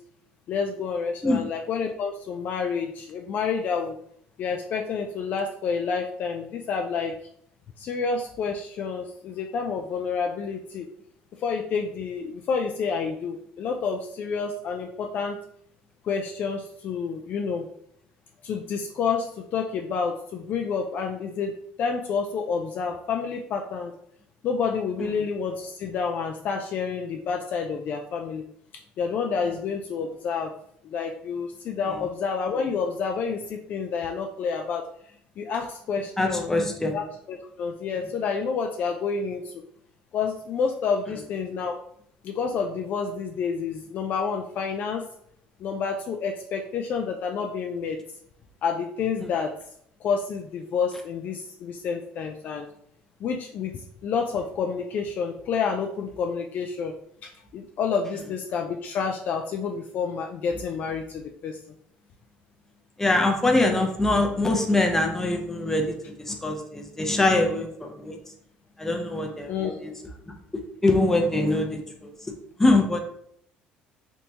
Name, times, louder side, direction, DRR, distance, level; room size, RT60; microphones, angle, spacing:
voice 1, 0.5-4.0 4.4-7.1 7.8-10.9 11.4-15.4 16.0-17.7 18.4-23.9 24.4-28.4 29.0-30.5 30.8-34.9 35.4-36.5 36.9-39.5 40.1-41.7 42.2-45.0 45.6-48.0 48.6-49.5 50.0-52.7 53.2-56.9 57.2-61.6 69.5-69.8, left 5 dB, 50° left, 2 dB, 0.3 m, -29 dB
voice 2, 36.2-36.9 63.0-65.9 66.3-68.2 68.8-69.9 70.3-70.4 70.8-72.1 72.6-73.0, left 2 dB, 10° left, 3 dB, 0.6 m, -23 dB
3.4 x 2.8 x 2.8 m, 0.70 s
cardioid pair, 110°, 4 cm